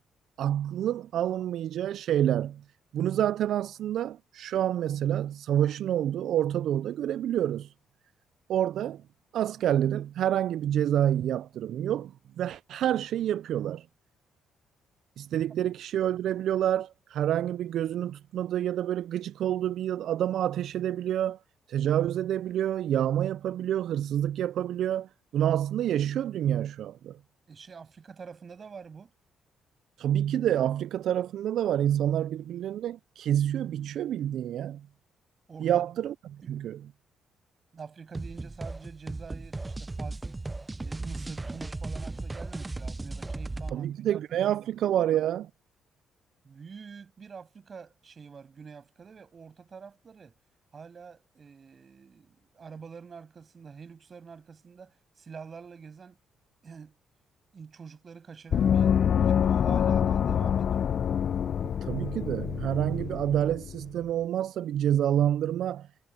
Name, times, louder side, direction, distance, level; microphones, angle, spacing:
voice 1, 0.4-2.6 2.9-7.7 8.5-9.0 9.3-13.9 15.2-21.4 21.7-27.2 30.0-34.9 35.6-36.9 43.7-45.5 61.8-65.9, right 11 dB, 75° right, 0.3 m, -28 dB
voice 2, 27.5-29.1 32.2-32.3 35.5-35.8 36.4-36.7 37.7-40.2 40.8-44.7 46.4-50.4 50.7-56.2 56.6-57.0 57.5-61.0, right 6 dB, 40° right, 6.9 m, -46 dB
sound 1, 38.1-43.8, right 2 dB, 20° right, 0.6 m, -36 dB
Gong, 58.5-63.8, left 8 dB, 55° left, 0.6 m, -26 dB
cardioid pair, 90°, 0 cm